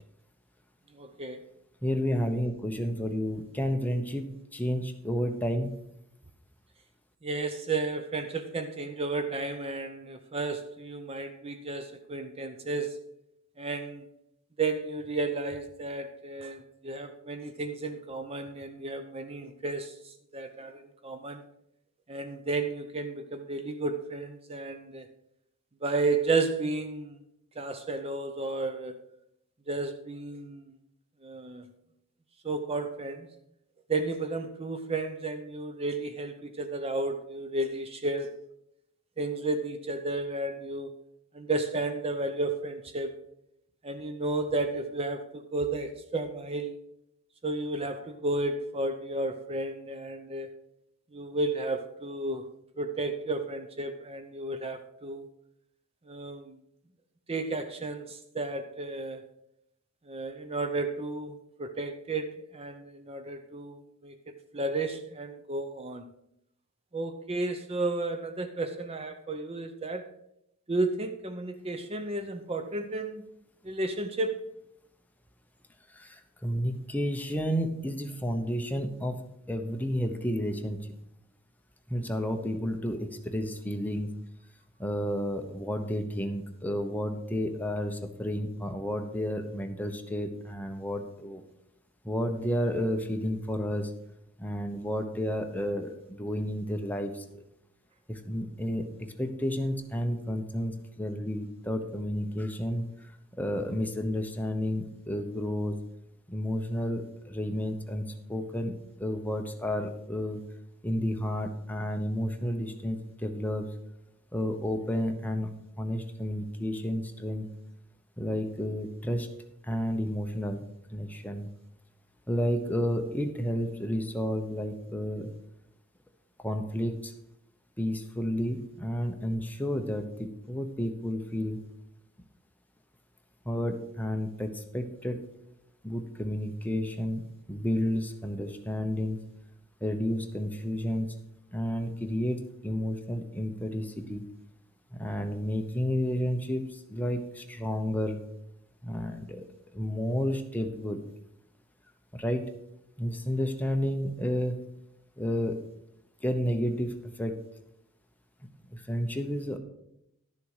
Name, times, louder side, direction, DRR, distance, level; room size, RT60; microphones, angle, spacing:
voice 1, 1.0-1.4 7.2-13.0 13.6-14.1 14.6-19.9 20.3-21.4 22.1-25.0 25.8-27.2 27.6-29.0 29.7-30.6 31.2-31.7 32.4-33.3 33.9-38.3 39.2-40.9 41.3-43.1 43.8-46.7 47.4-50.5 51.1-52.5 52.8-55.3 56.1-56.5 57.3-59.2 60.1-63.8 64.0-64.2 64.5-66.0 66.9-70.1 70.7-73.2 73.6-74.4, right 2 dB, 30° right, 8 dB, 0.6 m, -32 dB
voice 2, 1.8-5.8 75.9-80.8 81.9-84.1 84.8-91.4 92.0-93.9 94.4-97.4 98.1-105.8 106.3-108.0 108.3-110.4 110.8-113.7 114.3-117.5 118.2-119.3 119.6-120.6 120.9-121.5 122.3-125.3 126.4-127.1 127.8-131.6 133.4-135.3 135.8-137.2 137.5-139.2 139.8-141.1 141.5-144.2 144.9-148.2 148.8-149.5 149.7-151.0 152.1-152.5 153.0-154.6 155.2-155.6 156.2-157.4 158.7-159.6, equal, 10° left, 4 dB, 0.9 m, -31 dB
11.5 x 6.9 x 4.8 m, 0.78 s
head